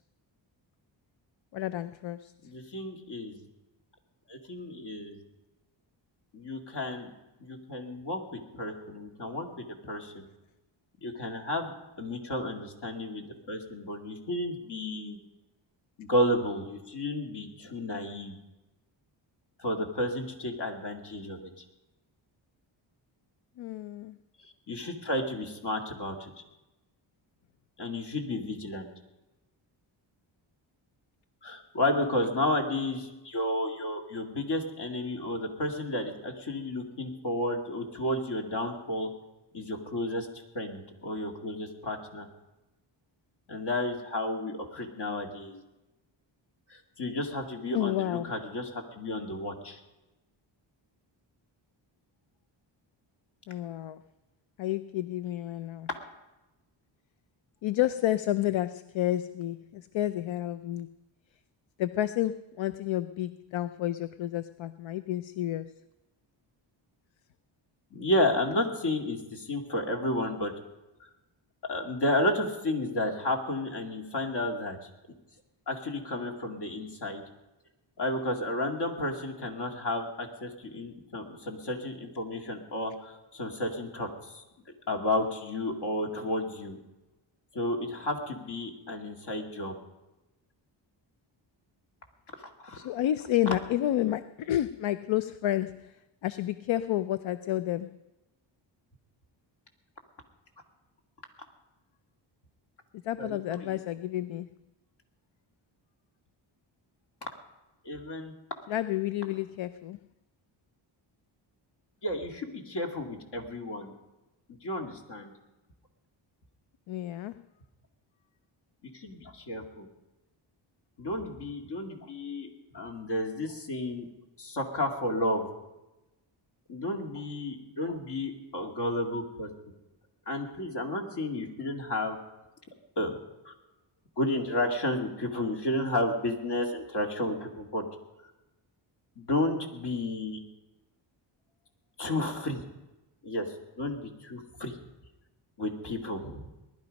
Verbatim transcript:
rather than trust. The thing is, I think is you can you can work with person, you can work with a person, you can have a mutual understanding with the person, but you shouldn't be gullible, you shouldn't be too naive for the person to take advantage of it. Hmm. You should try to be smart about it, and you should be vigilant. Why? Because nowadays your your your biggest enemy, or the person that is actually looking forward or towards your downfall, is your closest friend or your closest partner. And that is how we operate nowadays. So you just have to be on the Wow. lookout, you just have to be on the watch. Wow. Are you kidding me right now? You just said something that scares me. It scares the hell out of me. The person wanting your big downfall is your closest partner. Are you being serious? Yeah, I'm not saying it's the same for everyone, but um, there are a lot of things that happen and you find out that it's actually coming from the inside. Why? Because a random person cannot have access to in, some, some certain information or some certain thoughts about you or towards you. So it have to be an inside job. So are you saying that even with my my close friends, I should be careful of what I tell them? Is that part of the advice you're giving me? Even Should I be really, really careful? yeah, you should be careful with everyone. Do you understand? Yeah. You should be careful. Don't be, don't be. Um, there's this saying, "sucker for love." Don't be, don't be a gullible person. And please, I'm not saying you shouldn't have uh, good interactions with people. You shouldn't have business interaction with people, but don't be too free. Yes, don't be too free with people.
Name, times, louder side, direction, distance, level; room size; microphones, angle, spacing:
voice 1, 1.5-2.3 23.6-24.2 47.7-48.3 53.5-54.0 54.6-55.9 57.6-60.9 61.8-65.8 92.7-95.9 96.2-98.0 103.0-104.5 108.7-110.0 116.9-117.4, left 13 dB, 75° left, 0.6 m, -30 dB
voice 2, 2.4-3.5 4.3-5.2 6.3-7.1 7.4-8.2 8.5-10.2 11.0-15.2 16.0-18.4 19.6-21.5 24.7-26.3 27.8-28.9 31.4-39.1 39.5-40.3 40.5-42.3 43.5-45.6 46.7-49.8 67.9-70.5 71.6-74.8 75.7-77.2 78.0-84.4 84.9-86.8 87.5-89.8 92.6-92.9 103.2-103.8 107.8-108.3 112.0-113.9 114.6-115.3 118.9-119.9 121.0-122.5 122.7-124.1 124.4-125.5 126.7-129.5 130.3-132.2 133.0-133.2 133.4-133.5 134.2-137.9 139.2-140.4 142.0-142.6 143.2-144.8 145.6-146.5, left 1 dB, 55° left, 2.4 m, -32 dB
20.0 x 11.5 x 5.3 m
wide cardioid pair, 110°, 47 cm